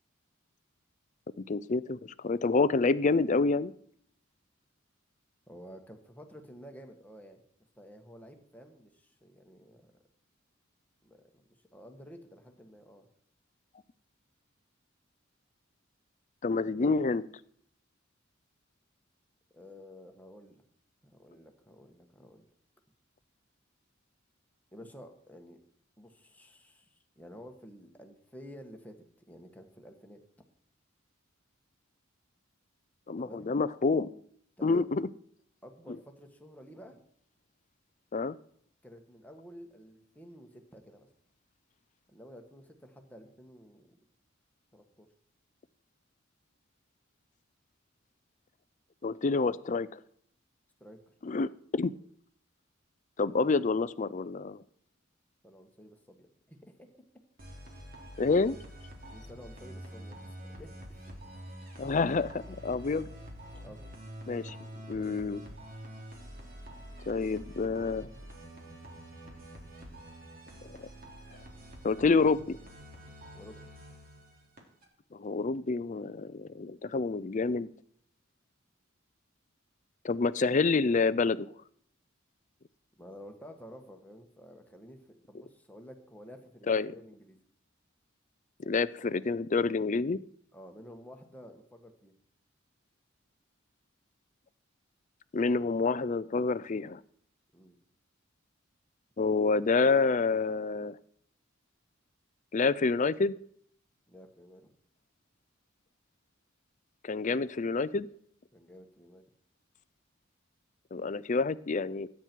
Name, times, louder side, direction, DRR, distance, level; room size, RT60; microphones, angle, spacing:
voice 1, 1.4-3.7 16.4-17.2 33.1-34.1 34.6-35.1 38.1-38.4 49.0-50.0 51.2-51.9 53.2-54.6 58.2-58.6 61.8-63.1 64.3-64.6 64.9-65.4 67.1-68.1 70.7-70.8 71.8-72.6 75.1-77.7 80.0-81.5 86.7-86.9 88.6-90.2 95.3-97.0 99.2-101.0 102.5-103.4 107.0-108.1 110.9-112.1, left 4 dB, 35° left, 17 dB, 0.5 m, -28 dB
voice 2, 5.5-7.4 7.8-9.9 11.0-11.2 11.7-13.1 19.5-20.6 21.0-22.4 24.7-25.6 26.0-29.0 29.3-30.2 33.2-33.5 34.6-34.9 35.6-37.0 38.8-41.1 42.1-44.0 44.7-45.1 50.8-51.1 55.4-57.0 59.1-61.1 63.6-63.9 73.3-73.6 83.0-87.4 90.5-92.1 97.5-97.8 104.1-104.7 108.5-109.2, equal, 10° left, 4 dB, 1.5 m, -51 dB
sound 1, 57.4-74.8, equal, 45° right, 3.3 m, -47 dB
18.5 x 9.5 x 4.6 m, 0.65 s
head